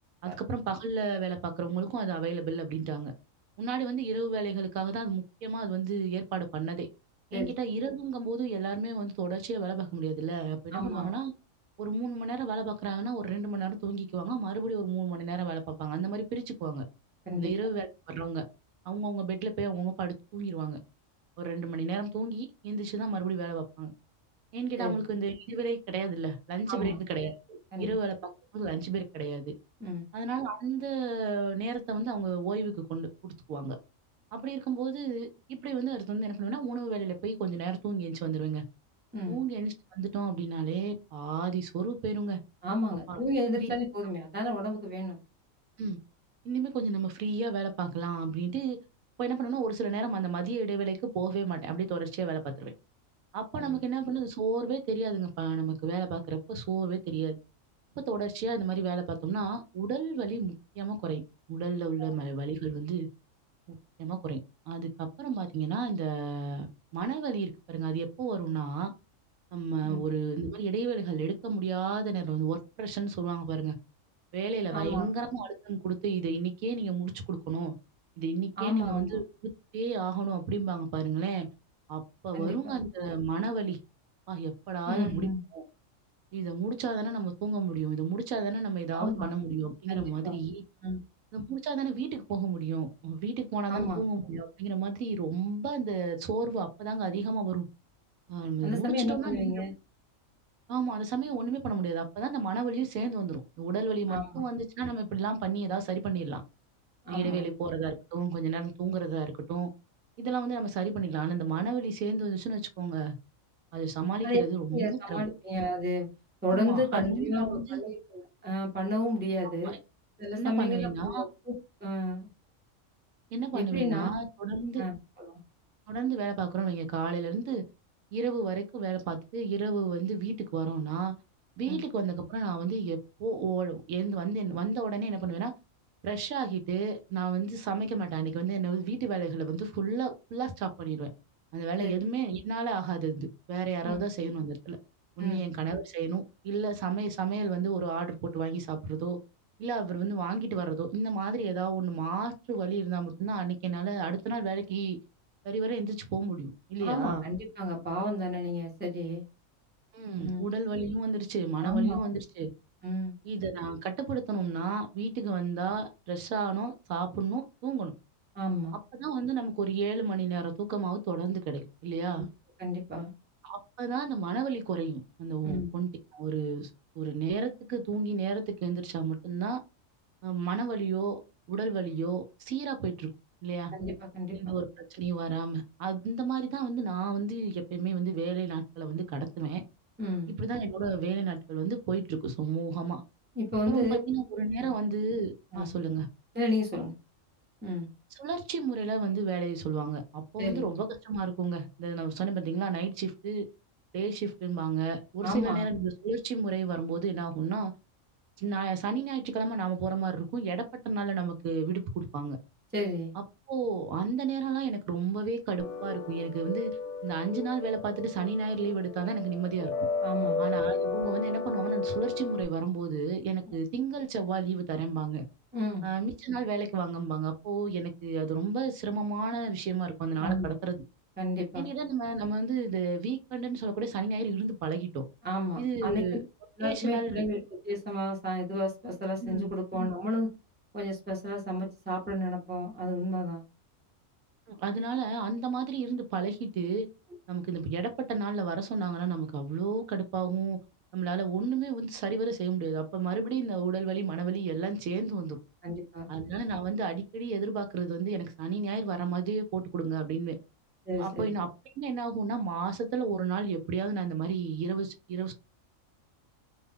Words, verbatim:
அதுக்கப்புறம் பகல்ல வேலை பார்க்குறவங்களுக்கும் அது அவைலபிள் அப்டின்ட்டாங்க. முன்னாடி வந்து இரவு வேலைகளுக்காக தான் அது முக்கியமா அது வந்து ஏற்பாடு பண்ணதே. ஏன் சரி. கேட்டா இரவுங்கும்போது எல்லாருமே வந்து தொடர்ச்சியா வேலை பார்க்க முடியாதுல்ல. அப்ப என்ன ஆமா. பண்ணுவாங்கன்னா, ஒரு மூணு மணி நேரம் வேலை பார்க்குறாங்கன்னா, ஒரு ரெண்டு மணி நேரம் தூங்கிக்குவாங்க. மறுபடியும் ஒரு மூணு மணி நேரம் வேலை பார்ப்பாங்க. அந்த மாரி பிரிச்சுக்குவாங்க. இந்த கண்டிப்பா. இரவு வேலைக்கு வர்றவங்க. அவங்க அவங்க பெட்ல போய் அவங்கவங்க படுத்து தூங்கிருவாங்க. ஒரு ரெண்டு மணி நேரம் தூங்கி, எந்திரிச்சு தான் மறுபடியும் வேலை பார்ப்பாங்க. ஏன்னு கேட்டா சரி. அவங்களுக்கு இந்த இதுவேளை கிடையாதுல்ல. லஞ்ச் ஆமா. பிரேக் கிடையாது. இரவு கண்டிப்பா. வேலை பார்க்கும்போது லஞ்ச் பிரேக் கிடையாது. ம். அதனால அந்த நேரத்த வந்து அவங்க ஓய்வுக்கு கொண்டு குடுத்துக்குவாங்க. அப்படி இருக்கும்போது, இப்படி வந்து அடுத்து வந்து என்ன பண்ணுவேன்னா, உணவு வேளையில போய் கொஞ்சம் நேரம் தூங்கி எந்திச்சு வந்துருவேங்க. ம். தூங்கி எந்திரிச்சுட்டு வந்துட்டோம் அப்படின்னாலே, பாதி சோர்வு போயிருங்க. ஆமாங்க. அப்பா தூங்கி இனிமே எழுந்திரிச்சாலே போதுமே. அதானே உடம்புக்கு வேணும். ம். இனிமே கொஞ்சம் நம்ம ஃப்ரீயா வேலை பார்க்கலாம் அப்படின்ட்டு, இப்ப என்ன பண்ணுவேன்னா, ஒரு சில நேரம் அந்த மதிய இடைவேளைக்கு போகவே மாட்டேன். அப்படியே தொடர்ச்சியா வேலை பார்த்துருவேன். அப்ப நமக்கு என்ன பண்ணுது, சோர்வே தெரியாதுங்கப்பா. நமக்கு வேலை பார்க்குறப்ப சோர்வே தெரியாது. இப்ப தொடர்ச்சியா இந்த மாரி வேலை பார்த்தோம்னா, உடல் வலி முக்கியமா குறையும். உடல்ல உள்ள ம வலிகள் வந்து முக்கியமா குறையும். அதுக்கப்புறம் பார்த்தீங்கன்னா, இந்த மனவலி இருக்கு பாருங்க. அது எப்போ வரும்னா, நம்ம ம். ஒரு இந்த மாரி இடைவேளைகள் எடுக்க முடியாத நேரம் வந்து ஒர்க் ப்ரெஷர்ன்னு சொல்லுவாங்க பாருங்க. வேலையில ஆமா. பயங்கரமா அழுத்தம் குடுத்து, இத இன்னைக்கே நீங்க முடிச்சு குடுக்கணும். இத இன்னைக்கே ஆமா, நீங்க வந்து ஆமா. குடுத்தே ஆகணும் அப்படிம்பாங்க பாருங்களேன். அப்ப வருங்க கண்டிப்பா. அந்த மனவலி. அப்பா எப்படா இத ம், ம். முடிப்போம்? இத முடிச்சா தானே நம்ம தூங்க முடியும். இத முடிச்சா தானே நம்ம ஏதாவது ஆமா. பண்ண முடியும். அப்படிங்கிற கண்டிப்பா. மாதிரி, ம். இத முடிச்சா தானே வீட்டுக்கு போக முடியும். வீட்டுக்கு போனா தானே ஆமா. தூங்க முடியும். அப்படிங்கிற மாதிரி ரொம்ப அந்த சோர்வு அப்பதாங்க அதிகமா வரும். அ நம்ம இத அந்த சமயம் என்ன முடிச்சுட்டோம்னா பண்ணுவீங்க? ஆமா. அந்த சமயம் ஒண்ணுமே பண்ண முடியாது. அப்பதான் அந்த மனவலியும் சேர்ந்து வந்துரும். உடல் வலி ஆமா, மட்டும் வந்துச்சுன்னா, நம்ம இப்படிலாம் பண்ணி ஏதாவது சரி பண்ணிடலாம். ஆமா. இடைவேளை போறதா இருக்கட்டும், கொஞ்ச நேரம் தூங்குறதா இருக்கட்டும். இதெல்லாம் வந்து நம்ம சரி பண்ணிடலாம். ஆனா இந்த மனவலி சேர்ந்து வந்துச்சுன்னு வச்சுக்கோங்க, அது அத சமாளிக்கிறது எப்படி நீங்க ரொம்ப சிரமம். சமாளிப்பீங்க? அது ஆமா. தொடர்ந்து அது வந்து கன்டினியூவா நான் நம்ம வந்து பண்ணிட்டு அ பண்ணவும் முடியாது. ஆமா. சில என்ன சமயங்கள்ல பண்ணுவேன்னா கொஞ்சம் கூப் அ என்ன எப்படின்னா பண்ணுவேன்னா, தொடர்ந்து அ சொல்லுங்க. தொடர்ந்து வேலை பார்க்குறோம்னு வைங்க. காலையிலருந்து இரவு வரைக்கும் வேலை பார்த்துட்டு, இரவு வந்து வீட்டுக்கு வரோம்னா, ம். வீட்டுக்கு வந்ததுக்கப்புறம் நான் வந்து எப்போ ஓ எழுந்து வந்து வந்த உடனே என்ன பண்ணுவேன்னா, ஃப்ரெஷ் ஆகிட்டு நான் வந்து சமைக்க மாட்டேன். அன்னைக்கு வந்து என்ன வீட்டு வேலைகள வந்து ஃபுல்லா ஃபுல்லா ஸ்டாப் பண்ணிருவேன். அந்த வேலை சரி. எதுவுமே என்னால ஆகாதது. வேற யாராவது ம், தான் செய்யணும் அந்த இடத்துல. ஒண்ணு ம். என் கணவர் செய்யணும். இல்ல சமைய சமையல் வந்து ஒரு ஆர்டர் போட்டு வாங்கி சாப்பிடுறதோ, இல்ல அவர் வந்து வாங்கிட்டு வர்றதோ, இந்த மாதிரி ஏதாவது ஒண்ணு மாற்று வழி இருந்தா மட்டும் தான் அன்னைக்கு என்னால அடுத்த நாள் வேலைக்கு சரிவர எந்திரிச்சு போ முடியும். இல்லையா? ஆமா. கண்டிப்பாங்க. பாவம் தானே நீங்க. சரி. ம். ம். உடல் வலியும் வந்துருச்சு, மன ஆமா. வலியும் வந்துருச்சு. ம். இத நான் கட்டுப்படுத்தணும்னா, வீட்டுக்கு வந்தா ஃப்ரெஷ் ஆகணும், சாப்பிடணும், தூங்கணும். ஆமா. அப்பதான் வந்து நமக்கு ஒரு ஏழு மணி நேரம் தூக்கமாவது தொடர்ந்து கிடைக்கும். இல்லையா? கண்டிப்பா, கண்டிப்பா. அப்பதான் அந்த மனவலி குறையும். அந்த ஒ ம். ஒண்டி ஒரு ஒரு நேரத்துக்கு தூங்கி நேரத்துக்கு எந்திரிச்சா மட்டும் தான், அ மனவலியோ, உடல் வலியோ சீரா போயிட்டுருக்கும். இல்லையா? கண்டிப்பா, எந்த கண்டிப்பா. ஒரு பிரச்சனையும் வராம. அந்த மாரி தான் வந்து நான் வந்து எப்பயுமே வந்து வேலை நாட்கள வந்து கடத்துவேன். ம். இப்படிதான் என்னோட வேலை நாட்கள் வந்து போயிட்டுருக்கு சுமூகமா. இப்ப வந்து அப்புறம் பார்த்தீங்கன்னா, ஒரு நேரம் வந்து ஆ ம். சொல்லுங்க. இல்ல நீங்க சொல்லுங்க. ம். சுழற்சி முறையில வந்து வேலைய சொல்லுவாங்க. அப்போ வந்து சரி. ரொம்ப கஷ்டமா இருக்குங்க. இந்த நான் சொன்னேன் பார்த்தீங்களா, நைட் ஷிஃப்ட்டு, டே ஷிஃப்ட்டும்பாங்க. ஒரு சில ஆமா. நேரம் இந்த சுழற்சி முறை வரும்போது என்ன ஆகும்னா, நா சனி, ஞாயிற்றுக்கிழமை நாம போற மாரி இருக்கும். இடைப்பட்ட நாள்ல நமக்கு விடுப்பு குடுப்பாங்க. சரி. அப்போ அந்த நேரம்லாம் எனக்கு ரொம்பவே கடுப்பா இருக்கும். எனக்கு வந்து இந்த அஞ்சு நாள் வேலை பார்த்துட்டு சனி, ஞாயிறு லீவ் எடுத்தா தான் எனக்கு நிம்மதியா இருக்கும். ஆமா. ஆனா, இவங்க வந்து என்ன பண்ணுவாங்கன்னா, அந்த சுழற்சி முறை வரும்போது, எனக்கு திங்கள், செவ்வாய் லீவு தரேம்பாங்க. அ ம். மிச்ச நாள் வேலைக்கு வாங்கம்பாங்க. அப்போ எனக்கு அது ரொம்ப சிரமமான விஷயமா இருக்கும், அந்த நாள ஆமா. கடத்துறது. கண்டிப்பா. ஏன்னு கேட்டா, நம்ம நம்ம வந்து இந்த வீக்கெண்டுன்னு சொல்லக்கூடிய சனி, ஞாயிறு இருந்து பழகிட்டோம். ஆமா. இது அன்னைக்கு எல்லாருக்குமே ஒகேஷனல் பிள்ளைங்களுக்கு வித்தியாசமா ச இதுவா ஸ்பெஷலா செஞ்சு ம். குடுப்போம். நம்மளும் கொஞ்சம் ஸ்பெஷலா சமைச்சு சாப்பிட நெனைப்போம். அது உண்மதான். அதனால அந்த மாதிரி இருந்து பழகிட்டு, நமக்கு இந்த இடைப்பட்ட நாள்ல வர சொன்னாங்கன்னா, நமக்கு அவ்ளோ கடுப்பாகும். நம்மளால ஒண்ணுமே வந்து சரிவர செய்ய முடியாது. அப்ப மறுபடியும் இந்த உடல் வலி, மனவலி எல்லாம் சேர்ந்து வந்துரும். கண்டிப்பா. அதனால நான் வந்து அடிக்கடி எதிர்பார்க்கிறது வந்து எனக்கு சனி, ஞாயிறு வர மாதிரியே போட்டு குடுங்க அப்டின்பேன். சரி, அப்போ சரி. என்ன அப்படின்னு என்ன ஆகும்னா, மாசத்துல ஒரு நாள் எப்படியாவது நான் இந்த மாரி இரவு ஸ் இரவு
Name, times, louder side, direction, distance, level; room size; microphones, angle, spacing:
voice 1, 0.2-3.1 3.6-6.9 7.3-11.3 11.8-16.8 17.4-18.5 18.9-20.8 21.4-23.9 24.5-28.2 28.5-29.5 30.1-33.8 34.3-38.6 39.3-42.4 43.1-43.2 43.6-43.7 45.8-46.0 46.4-48.8 49.2-52.7 53.3-57.4 58.0-61.2 61.5-63.1 63.7-64.4 64.7-66.7 66.9-68.9 69.5-73.8 74.3-77.7 78.2-79.2 79.7-81.5 81.9-83.8 84.3-85.6 86.3-90.6 91.3-97.7 98.3-99.5 100.7-106.4 107.1-109.7 110.2-113.1 113.7-115.2 116.5-117.8 119.6-119.8 120.3-121.2 123.3-124.9 125.9-127.6 128.1-131.2 131.6-135.5 136.0-141.1 141.5-144.8 145.2-149.2 149.6-155.0 155.4-157.2 159.9-162.5 163.2-167.9 169.0-172.3 173.4-176.7 177.0-179.6 180.2-181.2 181.5-183.1 183.4-183.7 184.3-189.6 190.3-193.0 193.7-196.1 198.2-203.5 203.9-207.7 208.4-212.4 213.1-216.7 217.0-219.7 220.4-225.3 225.8-230.8 231.6-235.0 235.6-236.2 236.6-237.2 239.2-239.5 244.5-246.9 247.3-250.6 250.9-255.4 256.1-260.4 260.9-261.5 261.8-265.3, right 5 dB, 85° right, 1.0 m, -32 dB
voice 2, 10.7-11.1 17.3-17.5 24.8-25.0 26.7-27.0 27.7-27.9 29.8-30.1 39.1-39.4 42.6-45.2 53.5-53.8 62.0-62.1 69.8-70.0 74.7-75.1 78.6-79.1 82.3-82.8 84.9-85.4 88.9-89.3 89.9-90.4 90.8-91.0 93.7-94.0 98.6-99.7 104.1-104.2 107.1-107.5 114.2-114.4 114.7-116.1 116.4-119.7 120.2-121.5 121.8-122.3 123.5-124.1 124.8-125.4 131.7-131.8 141.8-142.0 143.8-144.0 145.2-145.4 156.8-159.2 160.2-160.4 161.6-162.1 162.8-163.1 168.3-168.8 172.2-172.3 172.6-173.1 175.4-175.7 183.7-184.5 190.0-190.3 193.4-194.0 194.6-194.7 195.5-195.7 196.3-196.9 197.6-197.9 200.4-200.7 205.2-205.7 212.7-213.1 220.0-220.4 225.5-225.9 230.2-230.5 231.2-231.7 235.2-236.0 236.6-237.4 237.6-240.3 240.7-243.4 255.6-256.1 260.9-261.3, left 1 dB, 10° right, 0.7 m, -32 dB
sound 1, 215.6-222.4, left 4 dB, 65° left, 0.5 m, -33 dB
2.6 x 2.3 x 3.3 m
omnidirectional pair, 1.4 m